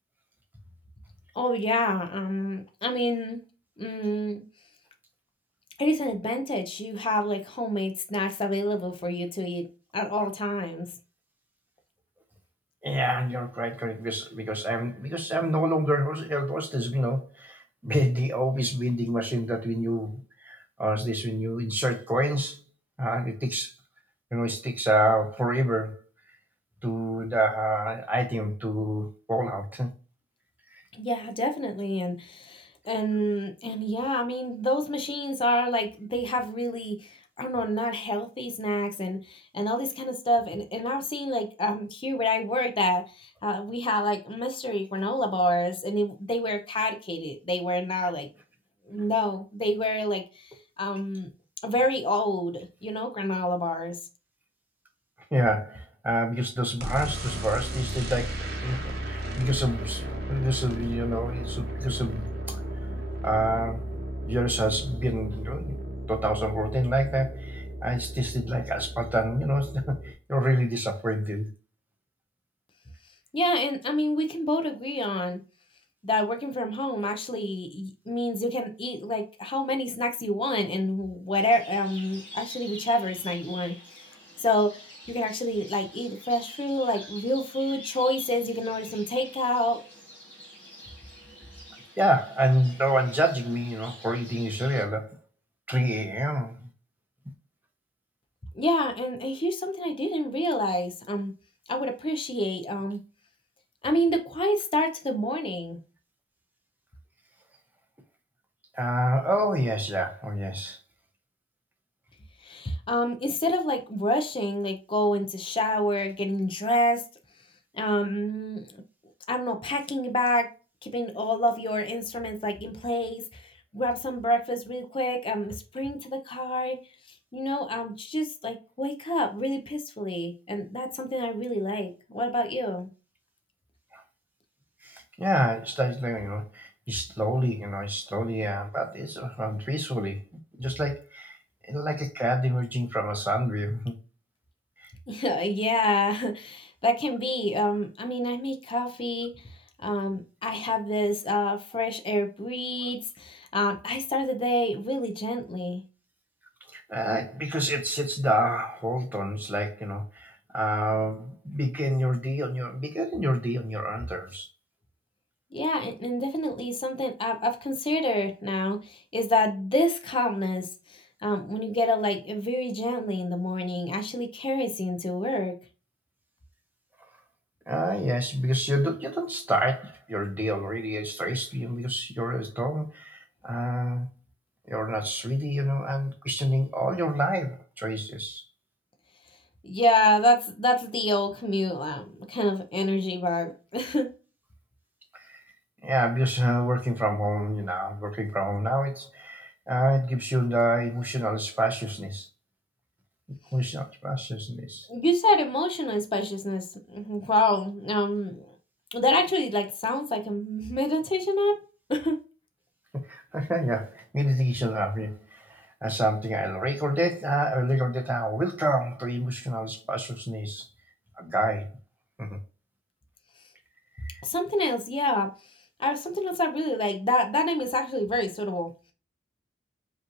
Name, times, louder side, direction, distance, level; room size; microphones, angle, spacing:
voice 1, 1.3-3.4 3.8-4.4 5.8-9.7 9.9-10.9 30.9-48.3 48.9-51.3 51.6-54.0 73.3-75.4 76.0-83.8 84.4-89.8 98.5-101.3 101.7-103.0 103.8-105.8 112.4-117.0 117.7-118.8 119.3-120.5 120.8-126.8 127.3-132.9 145.1-149.5 149.8-155.8 165.5-175.5 189.6-194.1 204.9-208.5 208.9-211.6 211.9-212.2 224.2-225.3 225.8-228.7, left 1 dB, 30° left, 0.7 m, -27 dB
voice 2, 12.8-22.6 23.0-23.7 24.3-26.0 26.8-29.9 30.7-30.8 55.3-62.6 63.2-63.9 64.3-65.8 66.1-71.5 92.0-95.2 95.7-96.7 108.7-110.8 133.9-134.0 134.8-140.2 140.6-141.4 141.6-144.0 144.8-144.9 156.7-164.5 177.7-184.1 184.7-188.4 195.1-195.4 195.8-202.3 203.5-204.9 212.9-220.7 221.2-221.7 222.2-222.4 224.0-224.2, equal, 10° right, 0.8 m, -28 dB
sound 1, 56.8-70.1, right 1 dB, 60° right, 1.2 m, -34 dB
sound 2, 81.3-94.8, equal, 10° left, 2.0 m, -46 dB
5.1 x 3.1 x 2.5 m
head